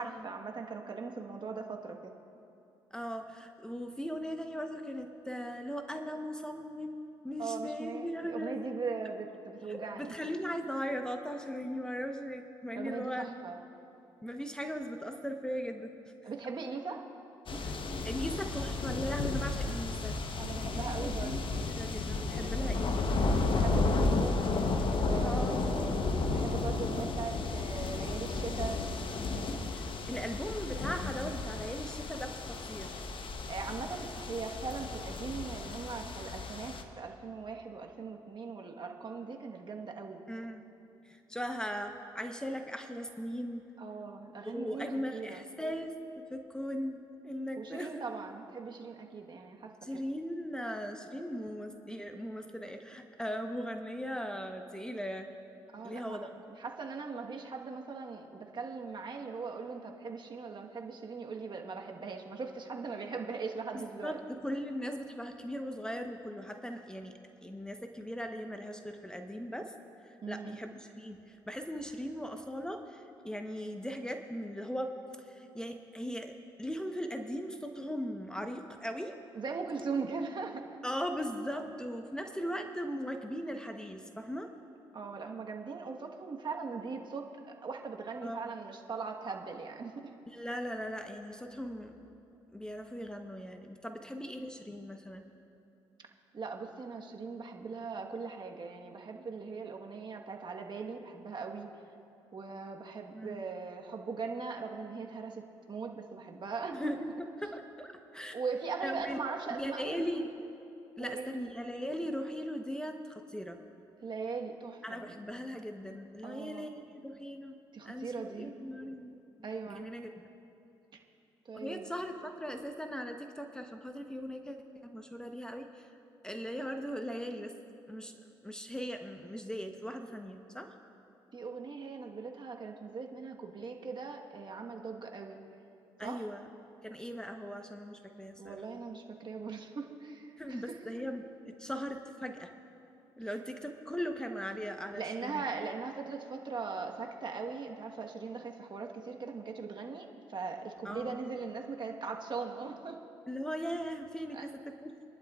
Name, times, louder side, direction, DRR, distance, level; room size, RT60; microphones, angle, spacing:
voice 1, 0.0-2.1 7.4-10.1 12.7-13.6 16.2-17.0 17.5-17.6 20.4-21.5 23.2-28.8 33.5-40.2 43.8-45.4 47.6-50.0 55.7-56.2 56.6-64.2 70.2-70.6 79.3-80.7 84.9-90.0 96.3-101.7 102.3-106.9 108.3-110.0 111.0-111.3 114.0-115.2 116.2-116.7 117.7-118.6 119.4-119.9 121.4-121.9 131.3-135.4 136.0-136.3 138.4-140.9 144.9-153.0 154.3-154.5, right 4 dB, 40° right, 2 dB, 1.4 m, -40 dB
voice 2, 2.9-8.7 9.7-13.3 14.2-15.9 17.6-17.7 18.0-20.1 20.7-21.4 21.7-22.9 25.2-25.8 29.8-33.0 40.3-40.6 41.0-43.7 44.5-45.9 46.3-48.0 49.8-55.3 55.8-56.4 63.7-67.1 67.4-69.7 70.3-74.9 75.3-76.3 76.6-79.2 80.8-84.5 88.2-88.5 90.3-91.9 92.5-95.2 103.1-103.4 106.7-107.0 107.4-108.4 108.8-109.2 109.6-110.3 111.0-113.6 114.8-117.5 117.8-119.1 119.7-120.2 121.5-124.6 124.8-125.9 126.2-127.5 127.9-128.1 128.4-130.7 136.0-136.5 136.8-138.6 140.4-142.5 143.2-145.4 150.8-151.3 153.3-155.1, equal, 5° left, 5 dB, 1.0 m, -39 dB
sound 1, 17.5-36.8, left 3 dB, 50° left, 1.0 m, -33 dB
26.5 x 11.0 x 2.5 m, 2.7 s
hypercardioid pair, 50°, 11 cm